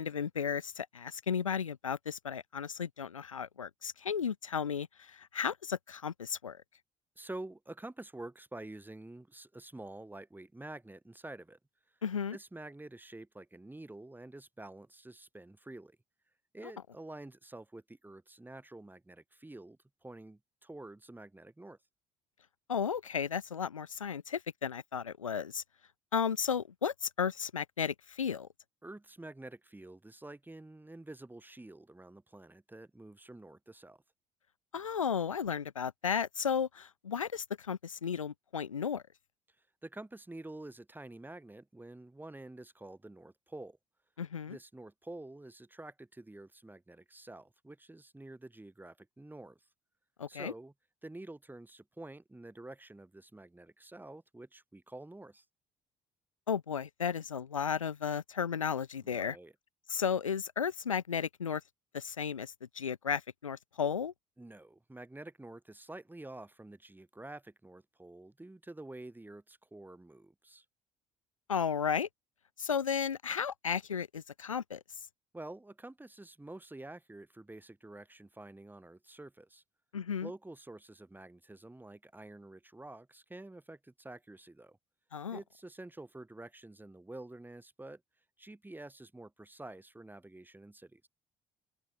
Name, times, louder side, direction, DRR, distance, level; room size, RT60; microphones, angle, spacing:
voice 1, 0.0-6.6 12.0-12.4 22.7-25.6 26.1-28.5 34.7-39.0 44.2-44.6 50.2-50.5 56.5-59.4 59.9-61.6 61.9-64.1 71.5-72.1 72.6-74.8 79.9-80.3 85.1-85.4, left 7 dB, 90° left, 0.8 m, -34 dB
voice 2, 7.2-11.6 12.3-16.0 16.5-21.8 28.8-34.0 39.8-43.8 44.5-49.7 50.3-50.7 51.0-55.4 59.0-59.5 64.4-70.7 75.3-79.6 80.2-84.8 85.3-88.0 88.4-91.1, right 2 dB, 10° right, 3.7 m, -48 dB
open air
figure-of-eight pair, 55°, 16 cm